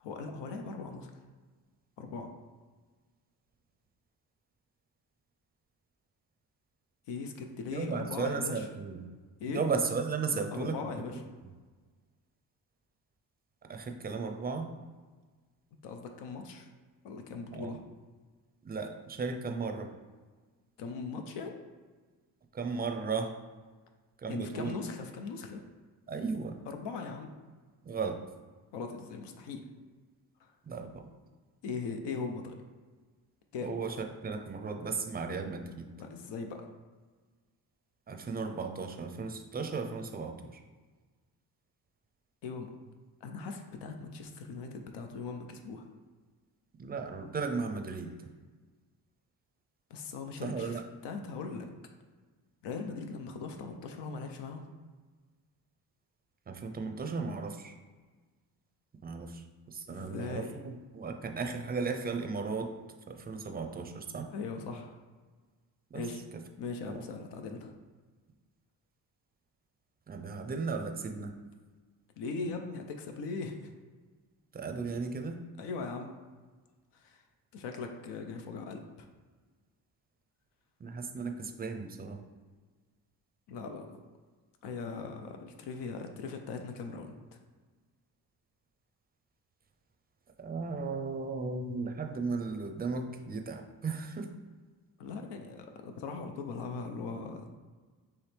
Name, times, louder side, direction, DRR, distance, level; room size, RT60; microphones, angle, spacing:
voice 1, 0.0-1.1 2.0-2.3 7.1-8.6 9.4-9.6 10.3-11.2 15.8-16.7 17.0-17.8 20.8-21.6 24.3-25.6 26.7-27.3 28.7-29.7 30.4-30.5 31.6-32.6 33.5-33.7 36.0-36.7 42.4-42.7 43.2-45.9 49.9-51.7 52.6-54.7 59.9-60.5 64.3-65.0 65.9-66.2 66.6-67.7 72.2-73.7 75.6-76.1 76.9-77.2 77.5-79.1 83.5-84.0 84.6-87.2 95.0-97.5, left 4 dB, 90° left, 5 dB, 0.6 m, -40 dB
voice 2, 7.7-9.1 9.5-10.8 13.7-14.7 17.5-17.8 18.6-19.9 22.5-23.4 24.2-24.8 26.1-26.6 27.8-28.2 30.7-31.1 33.6-35.9 38.1-40.6 46.8-48.1 50.4-50.8 56.5-57.8 59.0-62.7 63.1-64.3 65.9-66.1 66.9-67.0 70.1-71.3 74.5-75.4 80.8-82.2 90.4-94.3, right 4 dB, 25° right, 5 dB, 0.4 m, -35 dB
4.8 x 3.1 x 3.2 m, 1.4 s
cardioid pair, 90°, 41 cm